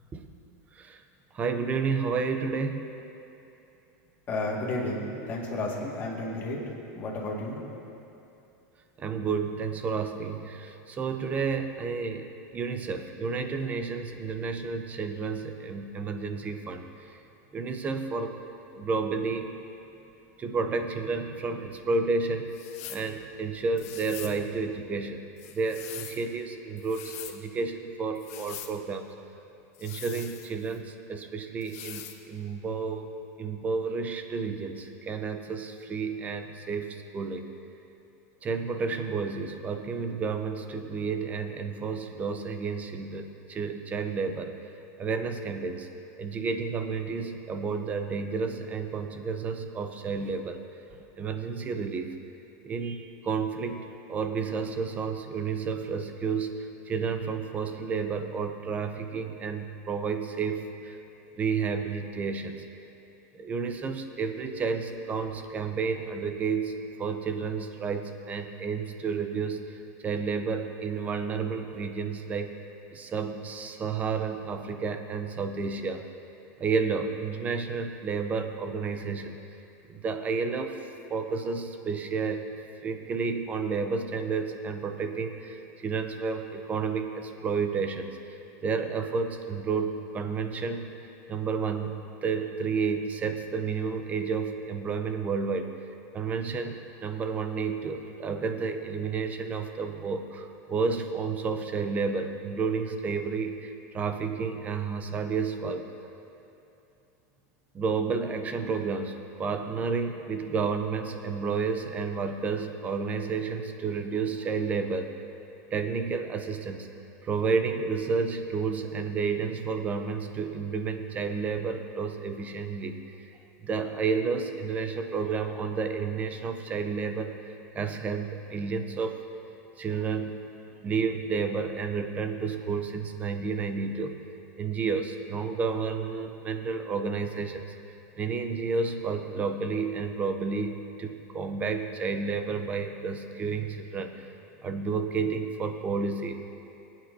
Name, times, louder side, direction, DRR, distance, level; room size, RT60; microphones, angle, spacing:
voice 1, 1.3-2.9 9.0-16.8 17.5-18.4 18.8-19.5 20.4-22.6 22.9-25.2 25.5-29.0 29.8-33.1 33.4-37.4 38.4-44.5 45.0-45.9 46.2-50.6 51.2-52.1 52.7-53.8 54.1-61.0 61.4-62.5 63.3-72.6 72.9-76.0 76.6-79.4 79.9-80.8 81.1-82.5 82.8-88.1 88.6-90.9 91.3-95.7 96.1-105.8 107.7-115.1 115.7-116.9 117.2-123.0 123.6-129.2 129.8-130.4 130.8-134.1 134.6-137.7 138.2-140.7 141.0-144.3 144.6-146.4, right 5 dB, 20° right, 7 dB, 0.6 m, -31 dB
voice 2, 4.3-6.6 6.9-7.6, left 2 dB, 25° left, -4 dB, 1.9 m, -32 dB
sound 1, 22.5-23.1 23.8-24.4 25.4-26.2 26.8-27.4 28.2-28.8 29.7-30.8 31.6-32.2, left 11 dB, 65° left, 0.8 m, -43 dB
22.5 x 8.8 x 2.7 m, 2.8 s
supercardioid pair, 165°, 9 cm